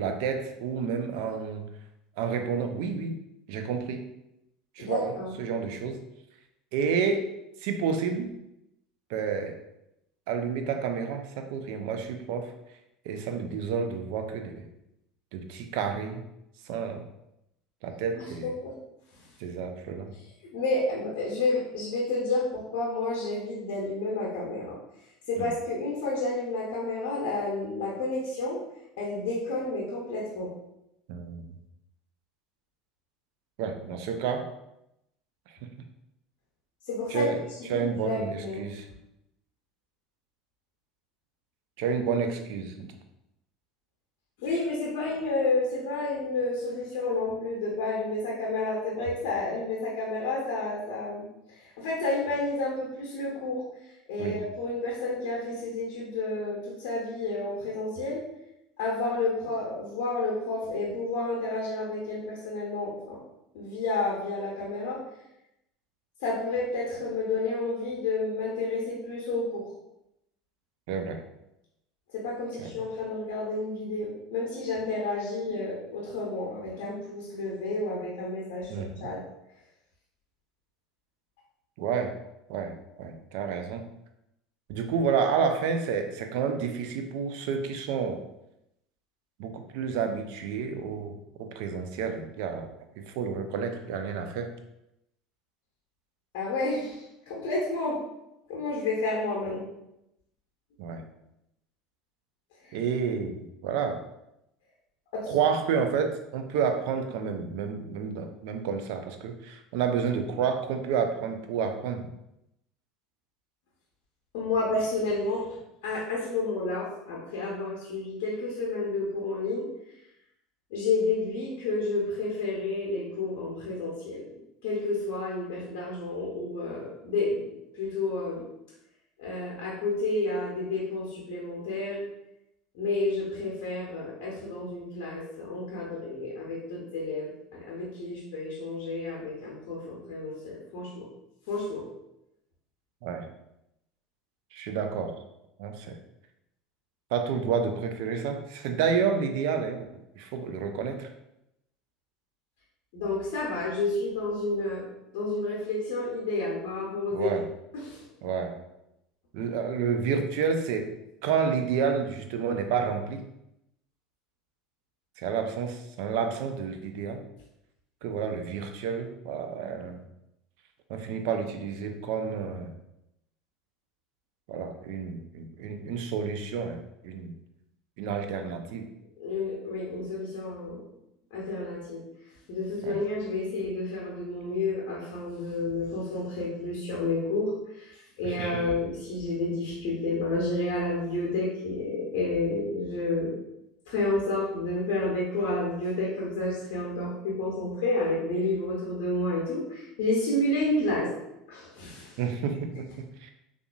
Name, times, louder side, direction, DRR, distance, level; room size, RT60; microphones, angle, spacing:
voice 1, 0.0-1.7 2.2-3.2 3.5-4.1 4.8-6.0 6.7-7.3 7.6-8.3 9.1-9.5 10.3-12.5 13.1-14.7 15.3-16.2 16.7-17.0 17.8-18.5 19.4-20.1 25.4-25.5 31.1-31.5 33.6-34.5 37.1-37.4 37.7-38.8 41.8-42.9 54.2-54.4 70.9-71.2 72.6-72.7 78.7-79.1 81.8-82.1 82.5-83.8 84.7-88.2 89.4-92.7 93.0-94.5 100.8-101.0 102.7-104.0 105.3-112.0 143.0-143.3 144.5-145.2 145.6-146.0 147.1-149.9 150.2-151.1 157.1-157.4 158.2-158.6 159.3-160.9 161.2-163.3 165.2-167.2 168.0-170.0 170.9-172.7 174.5-177.3 178.0-178.9 182.8-183.0 188.2-188.5 202.2-202.8 203.2-203.3, right 6 dB, 60° right, 6 dB, 0.3 m, -30 dB
voice 2, 4.8-5.4 18.1-18.7 20.5-24.8 25.3-28.6 29.0-30.5 36.9-37.3 37.6-38.7 44.4-51.2 51.6-53.6 54.1-58.2 58.8-63.2 63.5-65.0 66.2-69.7 72.1-78.7 79.0-79.2 96.3-98.0 98.5-99.6 102.6-102.8 105.1-105.3 114.3-115.6 115.8-119.7 120.7-124.2 124.6-127.4 127.7-128.4 129.2-132.0 132.7-141.1 141.5-141.9 152.9-154.8 155.1-157.3 157.8-158.1 179.2-180.8 181.3-182.0 182.5-193.4 193.9-201.1 201.5-202.2, left 2 dB, 60° left, -4 dB, 0.7 m, -30 dB
3.5 x 2.4 x 2.3 m, 0.84 s
figure-of-eight pair, 70°, 0 cm